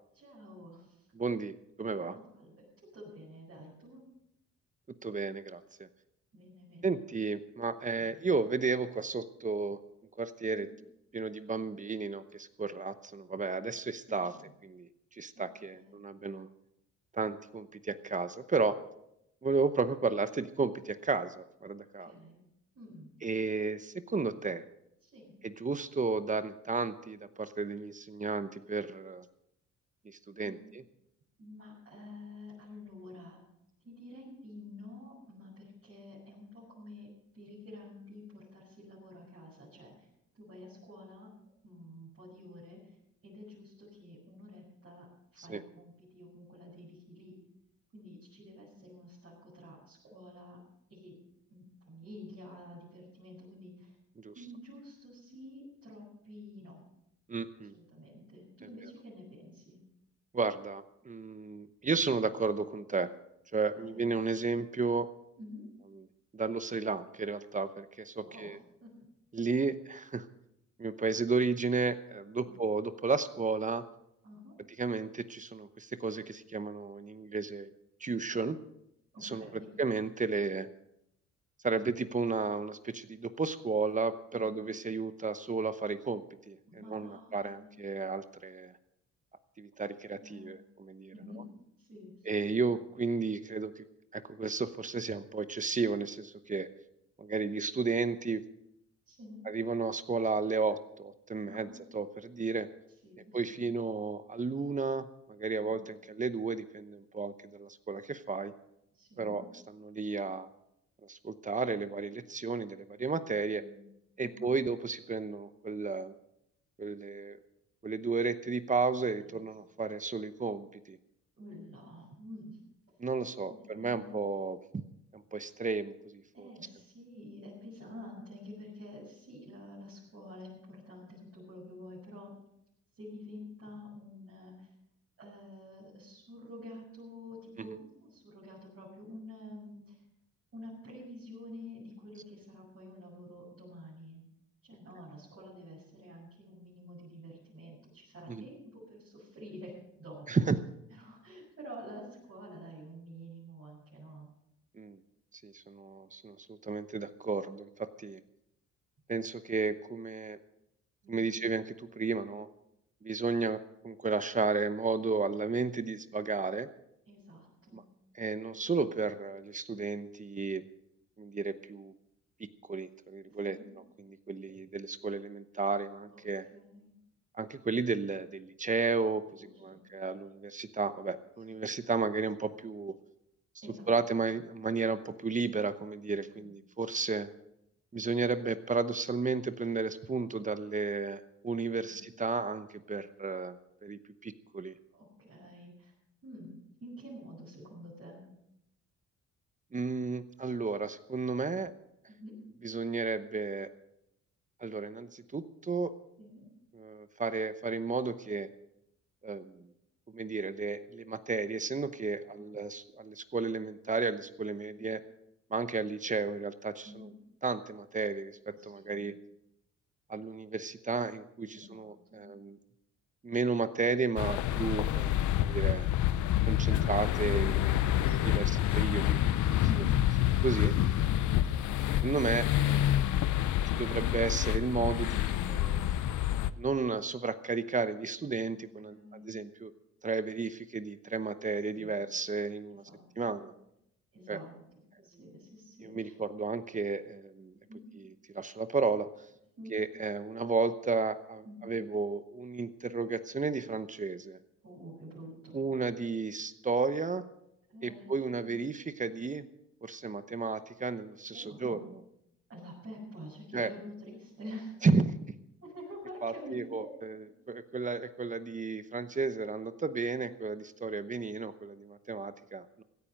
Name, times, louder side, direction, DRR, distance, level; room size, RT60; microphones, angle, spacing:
voice 1, 0.1-1.1 2.1-2.7 2.9-4.0 6.3-6.9 7.9-8.2 10.4-10.7 14.1-14.5 15.3-16.0 22.0-22.4 22.7-23.1 25.0-25.3 30.4-30.7 31.4-33.4 33.8-37.1 37.3-40.1 40.3-41.3 41.6-42.8 43.2-45.1 45.3-47.4 47.9-50.6 50.9-51.1 51.5-53.9 54.3-56.8 57.7-59.8 63.8-64.0 65.4-65.6 68.2-68.9 72.4-72.6 74.2-74.5 79.1-79.7 84.3-84.6 86.7-87.8 90.2-90.6 91.1-91.4 91.8-92.1 92.5-92.7 99.0-99.4 101.4-101.8 103.0-103.6 108.9-109.4 113.4-113.9 114.2-114.5 119.2-119.5 121.3-122.6 123.5-124.2 126.3-132.3 132.9-134.7 135.2-140.0 140.5-144.2 144.6-150.5 150.9-154.3 161.0-161.3 167.1-167.8 173.5-173.7 176.1-176.2 176.5-176.9 179.3-179.8 181.5-181.6 183.6-183.9 186.3-186.5 191.8-192.0 194.9-195.9 196.2-198.2 202.1-202.3 206.2-206.5 212.3-212.4 214.7-214.9 216.8-217.1 218.5-219.0 221.5-222.2 229.7-229.9 238.9-239.3 241.7-242.0 242.8-243.4 244.1-244.5 245.0-246.1 247.7-247.8 249.6-249.7 251.4-251.7 254.6-255.6 257.7-258.0 258.3-258.6 261.3-261.9 262.5-264.7 265.6-266.9, left 1 dB, 45° right, -7 dB, 6.7 m, -49 dB
voice 2, 1.1-2.2 5.0-5.9 6.8-9.8 10.2-10.7 11.1-14.3 14.6-16.5 17.1-18.8 19.4-22.1 23.2-24.6 25.4-29.3 30.0-30.8 45.4-45.6 54.2-54.3 57.3-57.7 60.3-63.1 63.5-65.1 66.3-68.6 69.3-70.3 70.8-73.8 74.8-77.7 78.0-78.6 79.2-79.5 79.8-80.7 81.6-86.6 86.9-88.7 89.6-91.1 92.3-93.8 94.1-96.7 97.2-98.4 99.4-102.7 103.3-108.5 109.2-109.4 109.8-110.5 111.0-113.6 114.2-116.1 116.8-117.4 117.8-121.0 123.0-124.6 125.1-126.5 137.6-137.7 148.3-148.5 150.3-150.6 154.7-155.0 155.4-158.2 159.1-160.4 161.1-162.5 163.0-166.7 167.7-167.8 168.1-170.6 171.2-171.9 172.7-173.6 174.0-176.5 177.3-183.0 183.9-187.3 187.9-194.7 199.7-201.7 202.6-203.7 204.6-205.9 206.7-208.5 209.2-209.7 210.1-215.0 215.5-217.1 217.4-219.1 220.1-222.6 223.2-225.9 226.5-227.9 228.2-229.2 229.5-229.7 230.4-230.7 232.0-233.0 233.7-235.8 236.6-239.0 239.2-239.7 240.0-242.8 243.2-243.5 244.3-244.4 245.8-247.5 248.0-248.1 248.3-249.1 249.7-254.4 255.5-257.3 257.8-259.4 259.8-261.8 263.5-263.7 264.8-265.2 266.2-267.2 267.5-272.8, right 4 dB, 25° right, 13 dB, 0.9 m, -33 dB
sound 1, 224.2-236.5, left 12 dB, 75° left, 0.7 m, -28 dB
16.5 x 9.8 x 6.5 m, 0.79 s
cardioid pair, 90°, 30 cm